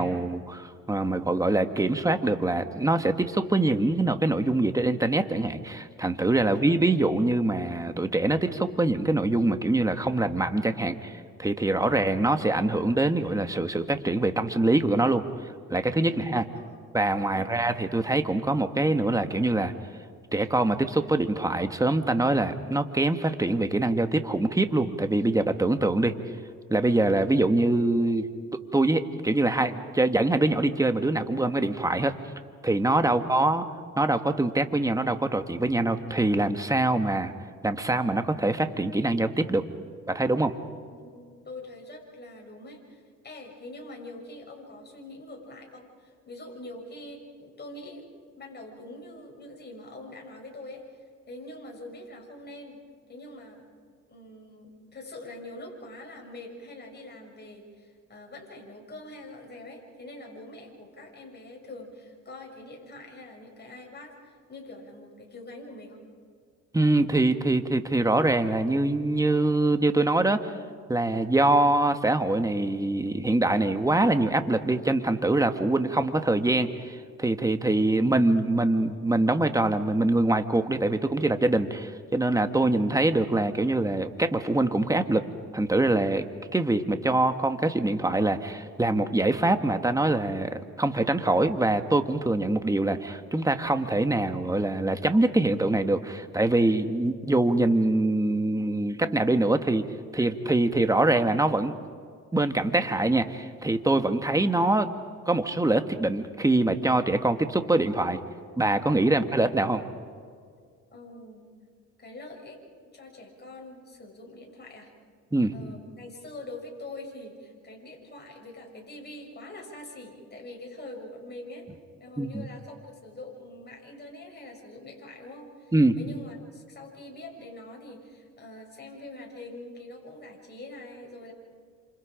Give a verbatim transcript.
mà gọi gọi là kiểm soát được là nó sẽ tiếp xúc với những cái nội cái nội dung gì trên internet chẳng hạn. Thành thử ra là ví ví dụ như mà tụi trẻ nó tiếp xúc với những cái nội dung mà kiểu như là không lành mạnh chẳng hạn, thì thì rõ ràng nó sẽ ảnh hưởng đến gọi là sự sự phát triển về tâm sinh lý của tụi nó luôn, là cái thứ nhất nè ha. Và ngoài ra thì tôi thấy cũng có một cái nữa là kiểu như là trẻ con mà tiếp xúc với điện thoại sớm, ta nói là nó kém phát triển về kỹ năng giao tiếp khủng khiếp luôn. Tại vì bây giờ bà tưởng tượng đi, là bây giờ là ví dụ như tôi với kiểu như là hai chơi, dẫn hai đứa nhỏ đi chơi mà đứa nào cũng ôm cái điện thoại hết, thì nó đâu có nó đâu có tương tác với nhau, nó đâu có trò chuyện với nhau đâu, thì làm sao mà làm sao mà nó có thể phát triển kỹ năng giao tiếp được? Bà thấy đúng không? Tôi thấy rất là đúng ấy. Ê, thế nhưng mà nhiều khi ông có suy nghĩ ngược lại không? Ví dụ nhiều khi tôi nghĩ ban đầu đúng như những gì mà ông đã nói với tôi ấy. Thế nhưng mà dù biết là không nên, thế nhưng mà um, thật sự là nhiều lúc quá là mệt hay là đi làm về uh, vẫn phải nấu cơm hay dọn dẹp ấy. Thế nên là bố mẹ của các em bé thường coi cái điện thoại hay là những cái iPad như kiểu là một cái cứu cánh của mình. Ừ, thì thì thì thì rõ ràng là như như như tôi nói đó, là do xã hội này hiện đại này quá là nhiều áp lực đi, cho nên thành thử là phụ huynh không có thời gian. Thì thì thì mình mình mình đóng vai trò là mình mình người ngoài cuộc đi, tại vì tôi cũng chỉ là gia đình, cho nên là tôi nhìn thấy được là kiểu như là các bậc phụ huynh cũng có áp lực. Thành thử ra là cái việc mà cho con cái sử dụng điện thoại là là một giải pháp mà ta nói là không thể tránh khỏi. Và tôi cũng thừa nhận một điều là chúng ta không thể nào gọi là là chấm dứt cái hiện tượng này được, tại vì dù nhìn cách nào đi nữa thì thì thì thì rõ ràng là nó vẫn bên cạnh tác hại nha, thì tôi vẫn thấy nó có một số lợi ích nhất định khi mà cho trẻ con tiếp xúc với điện thoại. Bà có nghĩ ra một cái lợi ích nào không? Ờ, cái lợi ích cho trẻ con sử dụng điện thoại à? Ừ. Ờ, ngày xưa đối với tôi thì cái điện thoại với cả cái tivi quá là xa xỉ, tại vì cái thời của bọn mình ấy hầu như là không được sử dụng mạng internet hay là sử dụng điện thoại, đúng không? Ừ. Thế nhưng mà sau khi biết đến nó thì uh, xem phim hoạt hình thì nó cũng giải trí này, rồi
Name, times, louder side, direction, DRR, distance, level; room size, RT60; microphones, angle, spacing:
voice 1, 0.0-15.2 15.7-16.4 16.9-19.7 20.3-26.1 26.7-28.3 28.7-32.1 32.6-33.6 34.0-37.3 37.6-39.6 40.1-40.5 66.7-70.5 70.9-85.3 85.5-86.3 86.5-99.8 100.1-101.7 102.3-104.9 105.2-108.2 108.6-109.8 115.3-115.5 122.2-122.4 125.7-126.0, right 2 dB, 10° right, 8 dB, 1.6 m, -24 dB
voice 2, 16.0-16.8 17.3-17.6 33.0-33.3 40.9-48.1 48.3-52.8 53.1-53.6 54.1-66.0 75.9-76.1 109.1-109.4 110.9-111.5 112.0-112.6 112.9-114.9 115.5-121.6 122.0-131.3, left 2 dB, 35° left, 0 dB, 6.9 m, -44 dB
28.5 x 27.0 x 5.1 m, 2.1 s
cardioid pair, 90°, 30 cm